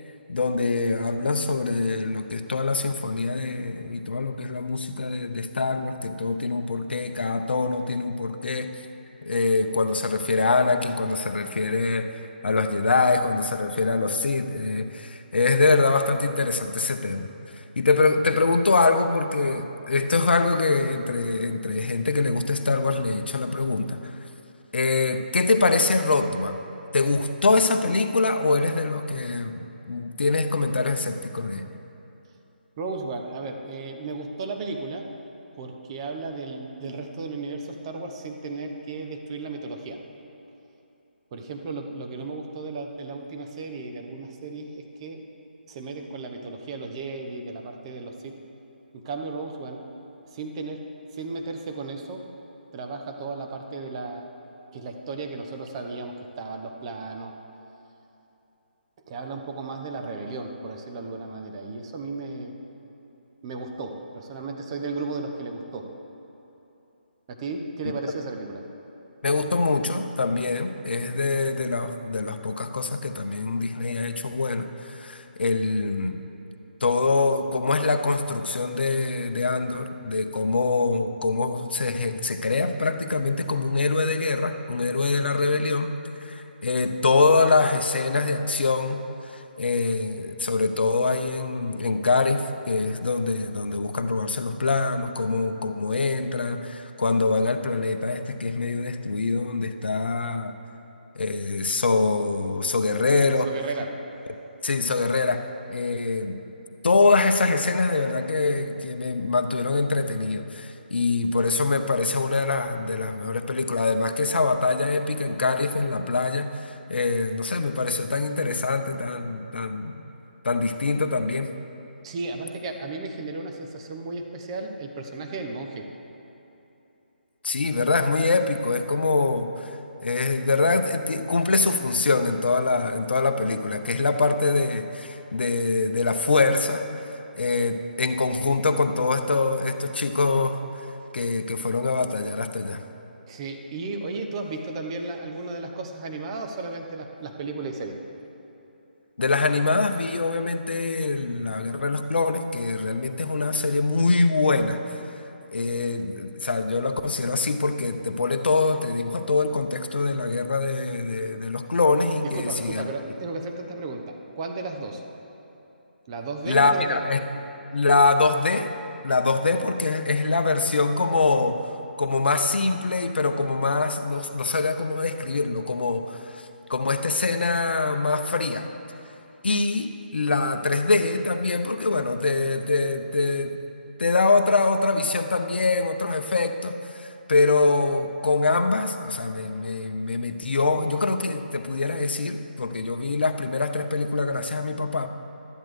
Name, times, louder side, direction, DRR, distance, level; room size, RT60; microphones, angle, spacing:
voice 1, 0.3-8.7 9.2-17.3 17.6-24.2 24.7-26.6 26.9-31.7 69.2-76.2 76.8-85.9 86.2-100.6 101.2-103.5 104.6-105.4 105.7-106.4 106.8-120.0 120.4-121.6 127.4-129.7 130.0-136.8 137.3-140.6 141.1-142.8 149.2-154.8 155.5-162.8 166.4-167.2 167.7-168.7 169.0-171.6 172.0-178.7 179.4-183.6 184.0-195.1, left 3 dB, 75° left, 7 dB, 0.7 m, -24 dB
voice 2, 32.8-35.1 35.6-40.0 41.3-45.2 45.7-48.4 48.9-49.9 50.2-50.8 51.1-52.2 52.7-54.3 54.7-57.4 59.1-62.5 63.4-65.9 67.3-68.6 103.4-104.0 122.0-125.9 143.3-148.0 162.3-165.0 166.1-167.0, right 3 dB, 30° right, 3 dB, 0.8 m, -34 dB
12.5 x 10.0 x 3.2 m, 3.0 s
figure-of-eight pair, 150°, 6 cm